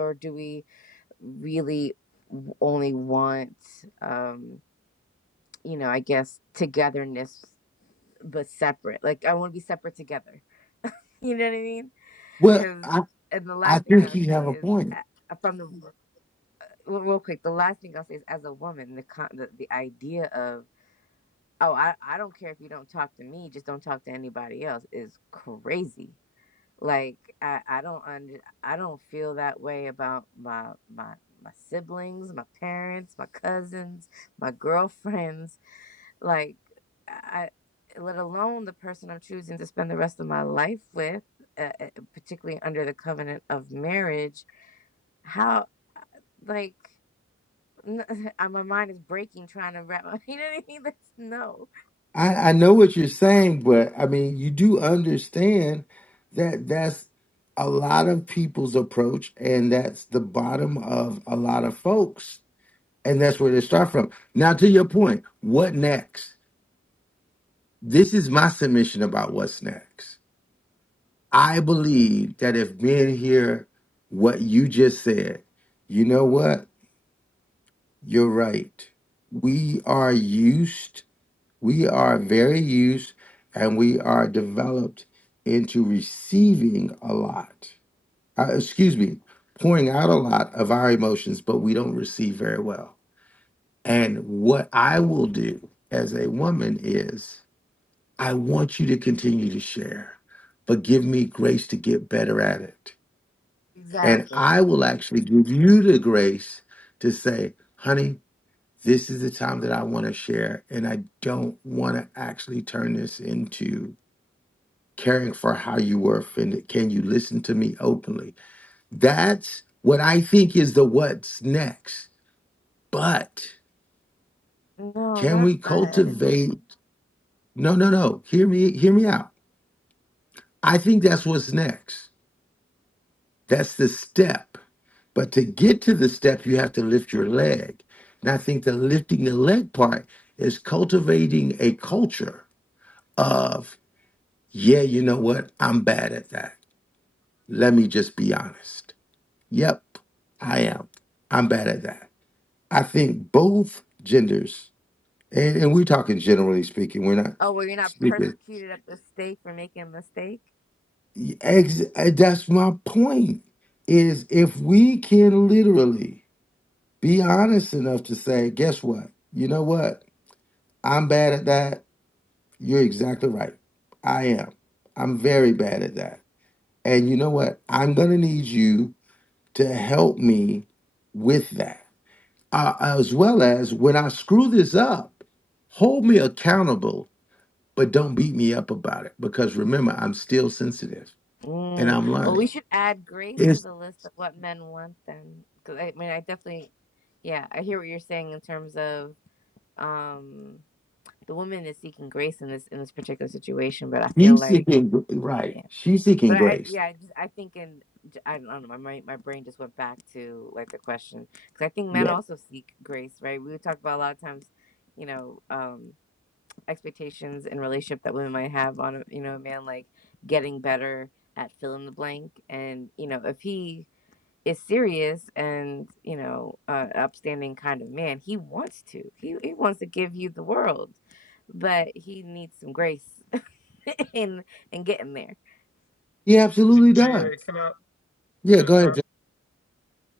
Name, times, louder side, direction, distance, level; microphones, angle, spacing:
voice 1, 0.0-1.9 2.3-4.6 5.6-7.5 8.2-9.8 10.1-10.4 10.8-12.8 13.3-14.6 14.9-15.0 15.3-15.9 16.6-20.6 21.6-26.1 26.8-27.1 27.4-31.2 31.4-36.5 37.1-37.5 37.9-41.2 41.6-44.3 45.2-45.7 46.5-46.7 47.8-50.9 51.2-51.8 103.8-104.5 124.8-126.0 157.4-158.2 158.5-160.4 191.4-193.9 194.2-196.7 197.2-199.1 199.8-200.6 201.3-204.6 206.3-207.8 208.2-212.2 212.5-212.6 212.9-214.4 215.0-215.9 216.7-219.8 220.2-221.1 221.4-223.8 224.5-233.0 233.3-233.5 233.9-235.3, left 3 dB, 40° left, 1.2 m, -29 dB
voice 2, 12.4-13.0 13.6-14.9 52.1-55.8 56.3-57.0 57.6-62.4 63.0-66.3 67.8-70.1 71.3-73.6 74.1-75.4 75.9-76.6 78.0-78.7 79.3-80.9 81.6-83.1 83.5-84.9 85.5-87.7 88.4-89.2 89.6-92.9 93.8-95.6 95.9-97.4 98.2-100.1 100.7-102.7 104.0-106.6 107.0-107.5 107.8-108.2 108.8-113.9 115.0-118.3 118.9-122.1 122.9-123.5 125.2-126.6 127.6-129.3 130.6-132.1 133.5-134.4 135.2-137.7 138.2-140.0 140.4-142.4 143.2-143.7 144.5-146.5 147.5-148.8 149.5-149.8 150.4-150.9 151.3-152.0 152.7-154.7 155.3-157.3 158.0-158.3 161.2-163.4 163.9-166.2 167.0-169.1 169.3-170.0 170.8-171.8 172.6-173.5 174.0-174.5 175.0-176.2 176.8-178.9 179.5-180.6 181.1-181.8 182.5-185.1 185.7-187.0 187.8-191.0 191.8-192.4 193.4-193.6 204.2-206.6 211.9-212.1 236.3-237.3 238.4-239.0, left 1 dB, 10° left, 0.7 m, -20 dB
voice 3, 236.7-237.8 238.6-239.0, left 4 dB, 90° left, 4.6 m, -29 dB
head